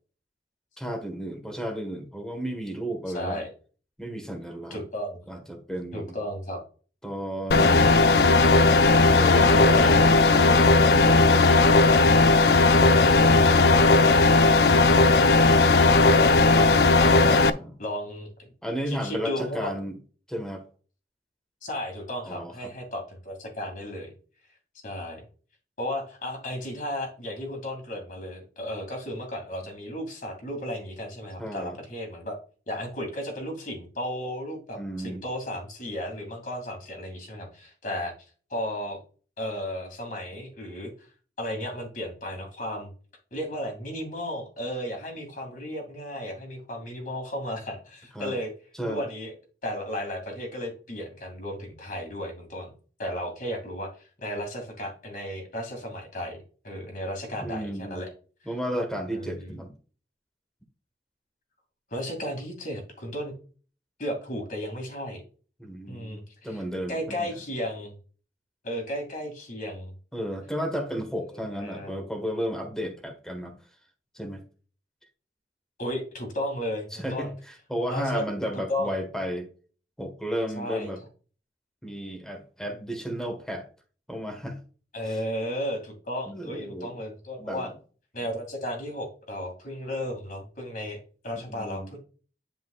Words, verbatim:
ชาติอื่นๆเพราะชาติอื่นๆเขาก็ไม่มีรูปอะไรใช่ไม่มีสัญลักษณ์ถูกต้องอาจจะเป็นถูกต้องครับตอนลองอันนี้ถามเป็นราชการใช่ไหมครับใช่ถูกต้องครับให้ให้ตอบเป็นราชการได้เลยใช่เพราะว่าอ่ะจริงๆถ้าอย่างที่คุณต้นเกริ่นมาเลยเออก็คือเมื่อก่อนเราจะมีรูปสัตว์รูปอะไรอย่างนี้กันใช่ไหมครับแต่ละประเทศเหมือนแบบอย่างอังกฤษก็จะเป็นรูปสิงโตรูปแบบสิงโตสามเสียนหรือมังกรสามเสียนอะไรอย่างนี้ใช่ไหมครับแต่พอเอ่อสมัยหรืออะไรเงี้ยมันเปลี่ยนไปนะความเรียกว่าอะไรมินิมอลเอออยากให้มีความเรียบง่ายอยากให้มีความมินิมอลเข้ามาก็เลยทุกวันนี้แต่หลายๆประเทศก็เลยเปลี่ยนกันรวมถึงไทยด้วยคุณต้นแต่เราแค่อยากรู้ว่าในรัชกาลในรัชสมัยใดเออในรัชกาลใดแค่นั้นแหละประมาณรัชกาลที่เจ็ดครับรัชกาลที่เจ็ดคุณต้นเกือบถูกแต่ยังไม่ใช่ อืมจะเหมือนเดิมใกล้ใกล้เคียง เออใกล้ใกล้เคียงเออก็น่าจะเป็นหกถ้างั้นอ่ะเพราะก็เริ่มอัปเดตแพทกันเนาะใช่ไหมโอ้ยถูกต้องเลยคุใช่ณต้นเพราะว่าห้าใช่มันจะถูแบกบต้องไวไปหกเริ่มใช่เริ่มแบบมี add additional pad เข้ามาเออถูกต้องเอเอ้ยถูกต้องเลยคุณต้นเพแบบราะว่าในรัชกาลที่หกเราเพิ่งเริ่มเนาะเพิ่งในรัฐบาลเราเพิ่ง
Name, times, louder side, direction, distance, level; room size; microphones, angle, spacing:
voice 1, 0.8-3.4 4.0-4.8 5.3-6.2 7.0-7.9 9.2-11.9 17.1-17.7 18.6-20.0 20.3-20.6 22.2-22.5 31.4-31.8 34.7-35.2 48.1-48.4 48.8-49.1 57.3-58.0 58.5-59.7 65.6-67.3 70.1-73.6 74.1-74.4 76.9-79.5 80.0-81.0 81.8-83.6 84.1-84.6 85.1-85.2 86.3-87.0 87.4-87.7 91.5-91.9, equal, 5° left, 1.4 m, -33 dB
voice 2, 3.1-3.5 4.7-5.2 5.9-6.6 12.8-15.1 15.8-17.3 17.8-18.5 18.9-19.7 21.6-24.1 24.8-25.3 25.8-32.4 32.7-38.1 38.5-39.0 39.4-40.9 41.4-42.9 43.3-48.5 48.9-49.3 49.6-52.7 53.0-58.1 59.1-59.6 61.9-63.3 64.0-65.2 65.9-66.6 66.9-67.9 68.6-69.9 71.3-71.9 75.8-77.3 77.9-78.2 78.5-79.0 80.5-80.9 84.9-87.7 88.1-92.0, equal, 45° left, 2.5 m, -34 dB
sound 1, 7.5-17.5, left 3 dB, 65° left, 0.5 m, -17 dB
10.5 x 5.2 x 2.4 m
head